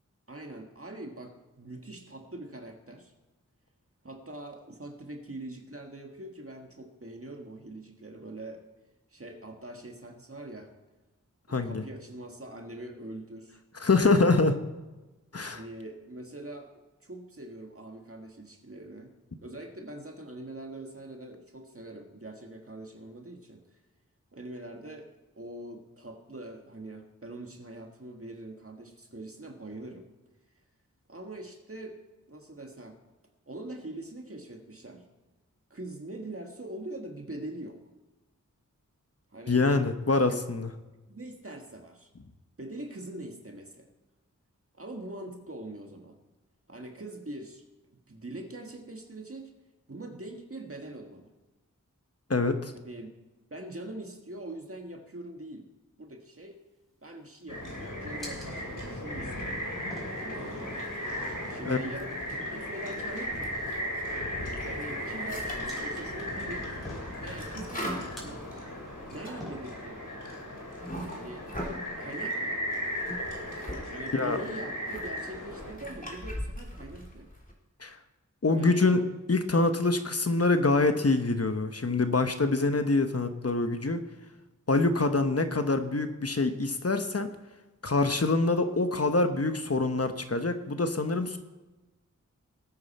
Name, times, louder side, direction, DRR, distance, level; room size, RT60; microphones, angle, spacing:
voice 1, 0.3-3.1 4.0-8.6 9.1-10.7 11.5-13.6 15.5-19.1 19.4-23.8 24.3-25.1 25.4-30.0 31.1-32.0 32.3-33.0 33.5-35.1 35.7-37.8 39.3-39.7 41.1-42.1 42.6-43.9 44.8-46.2 46.7-47.6 47.9-49.5 49.9-51.3 52.8-53.1 53.5-55.7 56.0-56.6 57.0-59.6 60.2-60.8 61.5-63.5 64.6-66.7 67.2-68.5 69.1-70.0 71.1-71.5 72.0-72.6 73.2-73.3 73.9-77.3 78.6-79.0, right 1 dB, 45° right, 3 dB, 1.7 m, -43 dB
voice 2, 11.5-11.8 13.8-14.6 15.3-15.6 39.5-40.7 52.3-52.7 61.6-61.8 74.1-74.4 77.8-78.0 78.4-79.0 79.3-84.0 84.7-87.3 87.8-91.4, left 3 dB, 50° left, 8 dB, 1.1 m, -25 dB
sound 1, 56.2-71.6, equal, ahead, 4.7 m, -52 dB
Storm wind whistling through harbour boat masts, 57.5-75.7, equal, 80° left, 2.9 m, -36 dB
sound 2, 60.7-61.4 61.8-64.1 64.4-71.9 72.6-73.8 74.1-77.5, equal, 25° left, 2.8 m, -42 dB
19.5 x 8.8 x 4.3 m, 1.1 s
wide cardioid pair, 60°, 31 cm